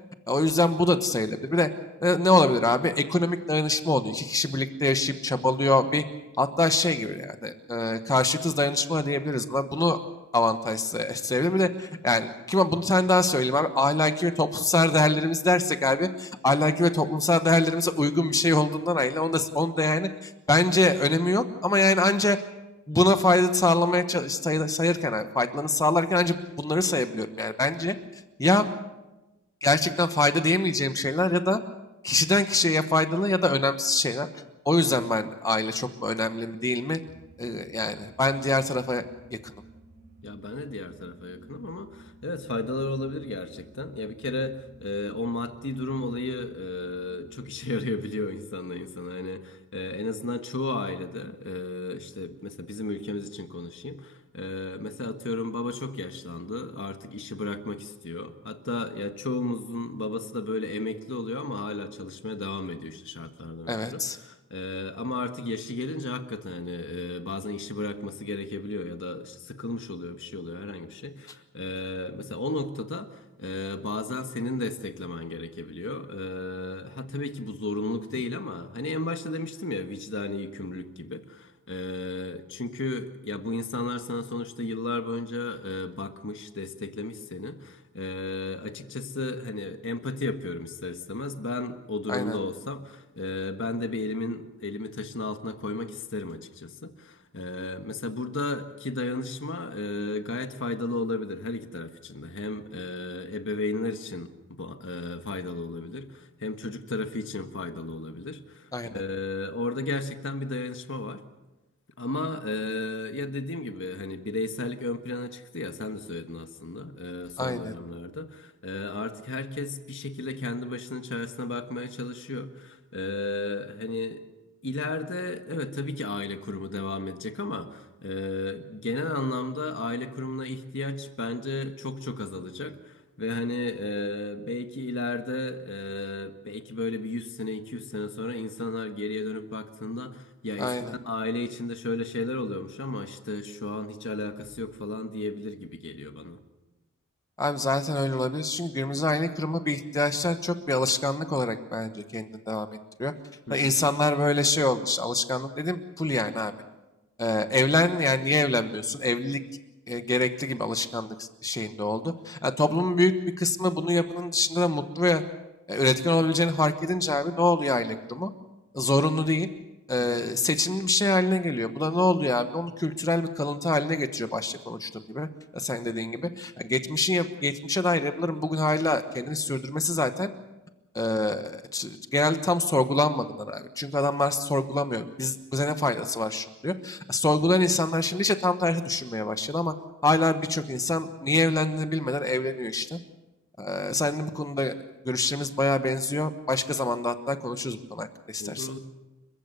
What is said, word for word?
O yüzden bu da sayılabilir. Bir de ne, ne olabilir abi? Ekonomik dayanışma oluyor. İki kişi birlikte yaşayıp çabalıyor. Bir hatta şey gibi yani e, karşılıksız dayanışma diyebiliriz. Ama bunu avantaj sayabilir. Bir de yani kime bunu sen daha söyleyeyim abi. Ahlaki ve toplumsal değerlerimiz dersek abi, ahlaki ve toplumsal değerlerimize uygun bir şey olduğundan ayrı. Onu da, onu da yani bence önemi yok. Ama yani ancak buna fayda sağlamaya çalış, say, sayırken, yani faydalarını sağlarken ancak bunları sayabiliyorum. Yani bence ya gerçekten fayda diyemeyeceğim şeyler ya da kişiden kişiye ya faydalı ya da önemsiz şeyler. O yüzden ben aile çok mu önemli mi değil mi? Ee, yani ben diğer tarafa yakınım. Ya ben de diğer tarafa yakınım ama evet faydalar olabilir gerçekten. Ya bir kere e, o maddi durum olayı e, çok işe yarayabiliyor insanla insana. Yani e, en azından çoğu ailede e, işte mesela bizim ülkemiz için konuşayım. E, mesela atıyorum baba çok yaşlandı, artık işi bırakmak istiyor. Hatta ya çoğumuzun babası da böyle emekli oluyor ama hala çalışmaya devam ediyor işte şartlardan ötürü. Evet. Ee, ama artık yaşı gelince hakikaten hani e, bazen işi bırakması gerekebiliyor ya da işte sıkılmış oluyor, bir şey oluyor, herhangi bir şey. Ee, mesela o noktada e, bazen senin desteklemen gerekebiliyor. Ee, ha tabii ki bu zorunluluk değil ama hani en başta demiştim ya, vicdani yükümlülük gibi. Ee, çünkü ya bu insanlar sana sonuçta yıllar boyunca e, bakmış, desteklemiş seni. Ee, açıkçası hani empati yapıyorum ister istemez. Ben o durumda Aynen. olsam e, ben de bir elimin elimi taşın altına koymak isterim açıkçası. Ee, mesela buradaki dayanışma e, gayet faydalı olabilir her iki taraf için de. Hem e, ebeveynler için bu, e, faydalı olabilir, hem çocuk tarafı için faydalı olabilir. Aynen. Ee, orada gerçekten bir dayanışma var. Ama e, ya dediğim gibi hani bireysellik ön plana çıktı ya, sen de söyledin aslında e, son Aynen. dönemlerde. E, artık herkes bir şekilde kendi başının çaresine bakmaya çalışıyor. E, hani ileride evet tabii ki aile kurumu devam edecek ama e, genel anlamda aile kurumuna ihtiyaç bence çok çok azalacak. Ve hani e, belki ileride e, belki böyle bir yüz sene iki yüz sene sonra insanlar geriye dönüp baktığında ya eskiden aile içinde şöyle şeyler oluyormuş ama işte şu an hiç alakası yok falan diyebilir gibi geliyor bana. Abi zaten öyle olabilir. Çünkü günümüzde aile kurumu bir ihtiyaçlar çok bir alışkanlık olarak bence kendini devam ettiriyor. Ve insanlar böyle şey olmuş, alışkanlık dedim full yani abi. Ee, evlen yani niye evlenmiyorsun? Evlilik e, gerekli gibi alışkanlık şeyinde oldu. Yani toplumun büyük bir kısmı bunu yapının dışında da mutlu ve e, üretken olabileceğini fark edince abi ne oluyor aile kurumu? Zorunlu değil. E, seçimli bir şey haline geliyor. Bu da ne oluyor abi? Onu kültürel bir kalıntı haline getiriyor başta konuştuğum gibi. Sen dediğin gibi. Yani geçmişin, geçmişe dair yapıların bugün hala kendini sürdürmesi zaten e, genelde tam sorgulanmadığından abi. Çünkü adamlar sorgulamıyor. Biz, bize ne faydası var şu diyor. Yani sorgulayan insanlar şimdi işte tam tersi düşünmeye başladı ama hala birçok insan niye evlendiğini bilmeden evleniyor işte. Ee, seninle bu konuda görüşlerimiz bayağı benziyor. Başka zamanda hatta konuşuruz bu konu hakkında istersen.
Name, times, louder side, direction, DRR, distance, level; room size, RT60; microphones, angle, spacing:
voice 1, 0.3-1.7 2.0-6.0 6.4-10.0 10.3-22.4 22.9-28.0 28.4-28.7 29.6-31.6 32.0-34.3 34.6-37.0 37.4-39.0 39.3-39.5 63.7-64.2 92.1-92.4 108.7-108.9 117.4-117.7 140.6-140.9 147.4-152.7 153.0-153.1 153.5-156.5 157.2-159.4 159.9-165.2 165.7-168.3 168.7-169.5 169.9-175.3 175.5-180.3 180.9-189.7 190.0-193.0 193.6-194.7 195.0-198.7, left 2 dB, 15° left, 10 dB, 1.2 m, -25 dB
sound 1, 37.0-47.7, right 2 dB, 50° right, 4.5 m, -53 dB
voice 2, 40.2-111.2 112.0-124.2 124.6-146.4 153.5-153.8 170.0-170.3 187.4-187.6 198.4-198.8, left 2 dB, 60° left, 8 dB, 1.5 m, -33 dB
30.0 x 15.5 x 6.8 m, 1.1 s
head